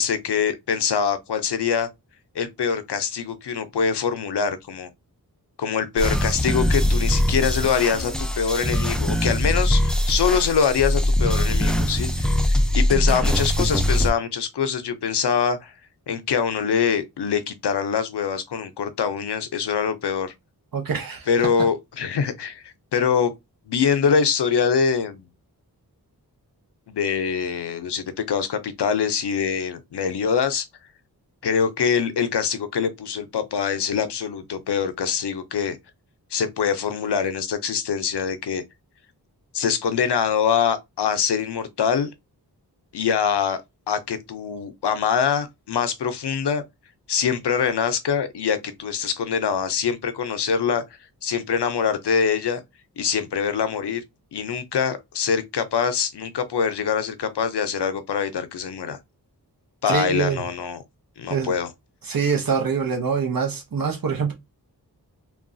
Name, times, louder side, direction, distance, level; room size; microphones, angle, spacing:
voice 1, 0.0-1.9 2.3-4.9 5.6-15.7 16.1-20.3 21.3-23.3 23.7-25.3 26.9-30.7 31.4-35.8 36.3-38.6 39.5-42.1 42.9-46.6 47.1-50.8 51.2-52.6 53.0-54.0 54.3-59.0 59.8-60.8 61.2-61.7, left 7 dB, 85° left, 0.6 m, -24 dB
sound 1, 6.0-14.1, equal, ahead, 0.5 m, -22 dB
voice 2, 20.7-21.3 59.9-60.4 61.3-61.5 62.0-64.3, right 6 dB, 60° right, 0.7 m, -24 dB
3.0 x 2.2 x 2.5 m
wide cardioid pair, 60°, 39 cm